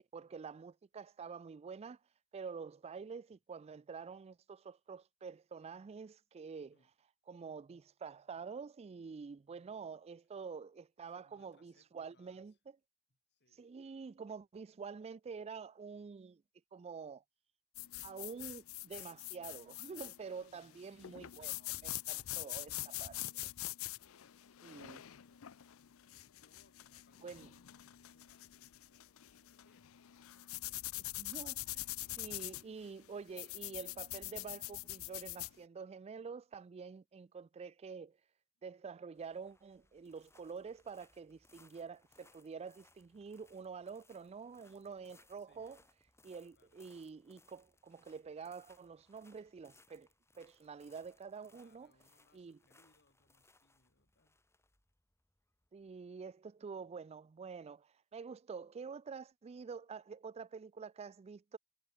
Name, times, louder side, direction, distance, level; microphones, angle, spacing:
voice 1, 0.0-2.0 2.3-6.8 7.3-12.5 13.5-16.4 16.7-17.2 18.0-23.2 24.6-25.0 27.2-27.5 31.2-38.2 38.6-45.8 46.2-50.1 50.4-51.9 52.3-52.6 55.7-61.6, right 5 dB, 30° right, 0.3 m, -48 dB
voice 2, 11.0-12.6 13.3-13.7 20.4-20.9 24.1-25.5 26.4-30.3 45.3-45.8 46.6-46.8 51.5-54.4, left 2 dB, 55° left, 6.9 m, -73 dB
sound 1, 17.7-35.5, left 17 dB, 70° left, 0.5 m, -44 dB
sound 2, 39.1-56.1, left 2 dB, 15° left, 7.9 m, -69 dB
head